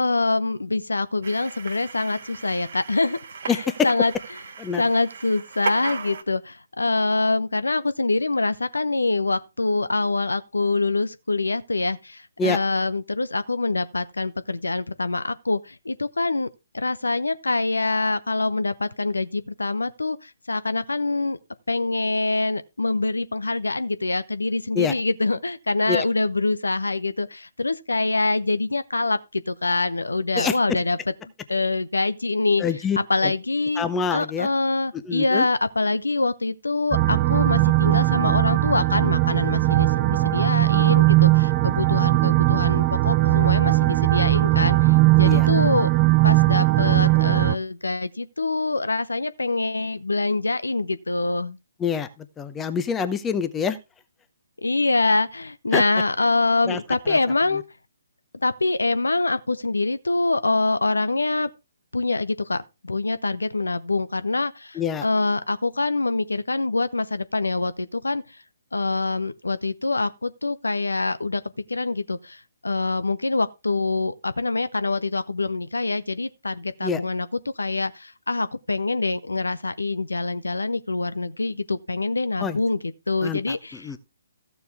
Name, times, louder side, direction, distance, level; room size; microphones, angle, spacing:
voice 1, 0.0-3.2 3.4-4.1 4.8-16.5 16.7-21.4 21.7-31.0 31.5-32.6 33.1-33.8 34.1-45.9 46.2-51.6 54.6-57.6 58.3-61.5 61.9-68.2 68.7-71.4 71.7-77.3 77.6-83.8, left 3 dB, 70° left, 0.8 m, -25 dB
sound 1, 1.2-6.2, right 4 dB, 45° right, 1.2 m, -36 dB
voice 2, 3.5-3.9 4.6-4.8 12.4-12.6 24.7-24.9 25.9-26.0 30.4-30.8 32.6-33.0 33.2-33.3 33.8-34.5 35.0-35.5 45.2-45.5 51.8-52.1 52.4-53.8 55.7-55.8 56.6-56.8 57.1-57.2 64.7-65.1 76.8-77.0 82.4-82.6 83.2-84.0, left 6 dB, 10° left, 0.7 m, -26 dB
sound 2, 36.9-47.5, right 19 dB, 20° right, 0.5 m, -19 dB
14.5 x 6.9 x 3.5 m
figure-of-eight pair, 135°, 0 cm